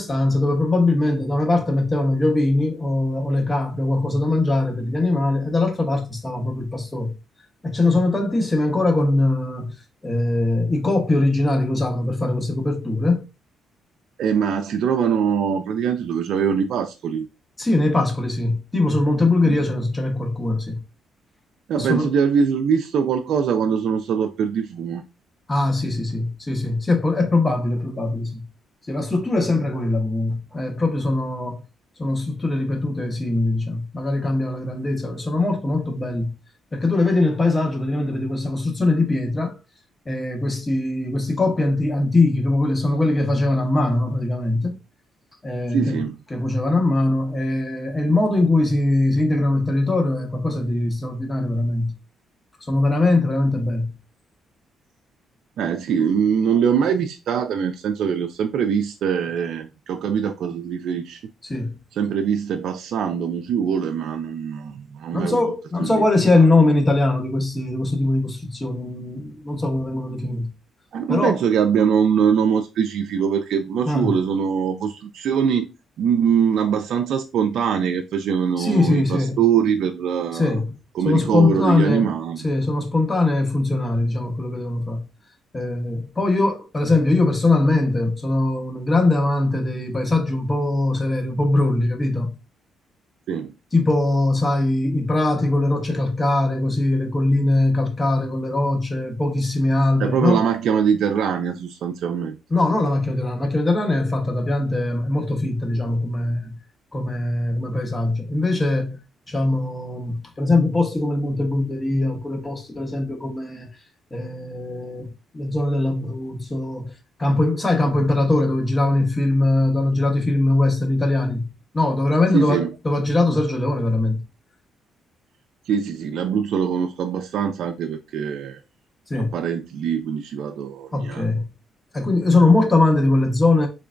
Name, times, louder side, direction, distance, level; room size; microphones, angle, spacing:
voice 1, 0.0-7.1 7.6-9.7 10.0-13.2 17.6-20.8 21.7-22.1 25.5-28.5 28.9-31.6 32.0-36.4 36.7-39.5 40.1-44.8 45.4-46.0 46.3-52.0 52.7-54.0 61.4-61.8 65.1-70.5 71.1-71.4 73.9-74.1 78.6-79.4 80.4-80.7 81.0-82.1 82.4-85.1 85.5-92.3 93.7-100.4 102.5-106.6 106.9-109.0 109.3-113.7 114.1-116.9 117.2-121.5 121.7-124.3 129.1-129.4 130.9-131.5 131.9-133.7, left 2 dB, 20° left, 1.1 m, -21 dB
voice 2, 14.2-17.3 19.5-19.6 21.7-25.1 45.7-46.2 55.6-61.2 61.9-65.4 65.8-66.1 70.9-75.7 76.0-80.6 80.9-82.5 93.3-93.5 100.0-102.4 122.3-122.7 125.7-128.6 129.3-131.2, right 7 dB, 70° right, 0.4 m, -22 dB
3.7 x 3.3 x 2.5 m
cardioid pair, 90°, 0 cm